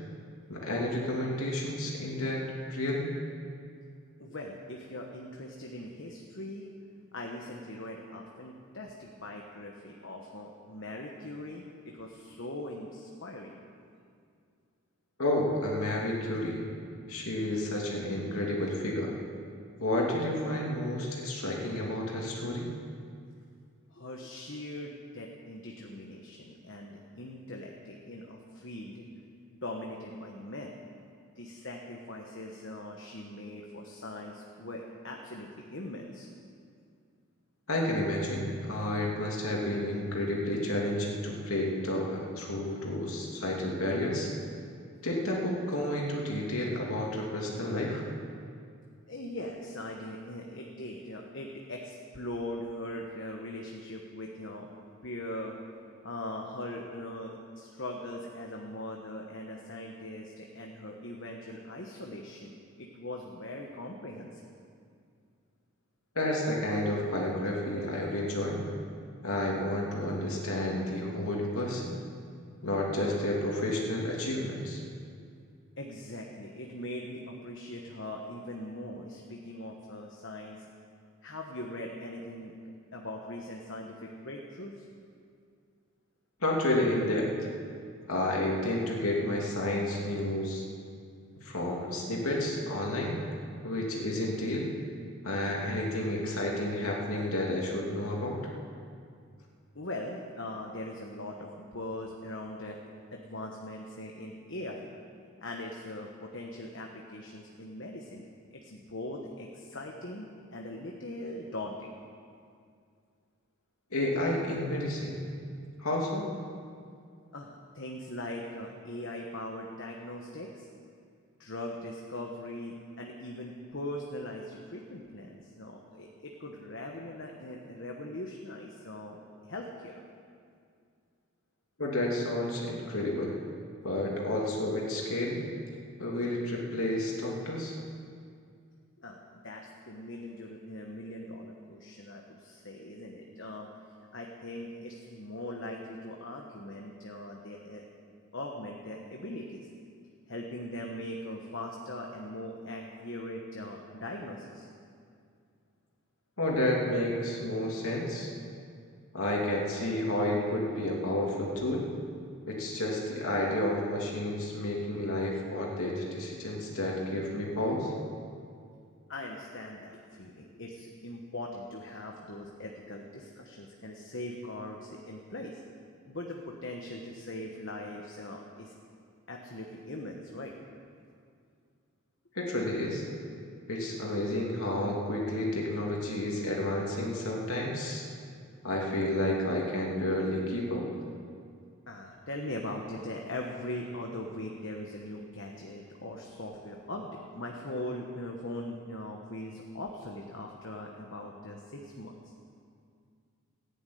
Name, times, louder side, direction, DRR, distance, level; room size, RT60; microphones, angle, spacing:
voice 1, 0.5-3.1 15.2-16.6 17.1-19.1 19.8-22.7 37.7-44.3 45.0-48.0 66.1-68.6 69.2-72.0 72.6-74.8 86.4-87.3 88.1-90.6 91.4-93.2 93.6-94.7 95.2-98.4 113.9-115.2 115.8-116.3 131.8-133.3 133.8-135.4 136.0-137.7 156.4-158.3 159.1-161.8 162.5-167.9 182.3-183.1 183.7-188.1 188.6-190.9, left 1 dB, 85° left, -2 dB, 2.6 m, -31 dB
voice 2, 4.2-6.7 7.1-13.5 23.9-29.0 29.6-30.7 31.3-36.3 49.1-54.7 55.0-55.5 56.0-64.5 75.1-75.2 75.8-80.7 81.2-82.6 82.9-84.8 99.7-102.8 103.1-104.9 105.4-111.9 117.3-120.7 121.4-130.0 139.0-139.2 139.4-143.7 144.1-147.8 148.3-149.7 150.3-154.7 169.1-175.6 176.1-178.7 179.3-180.5 191.9-202.3, left 1 dB, 60° left, 1 dB, 1.3 m, -41 dB
15.5 x 9.9 x 9.4 m, 2.2 s
head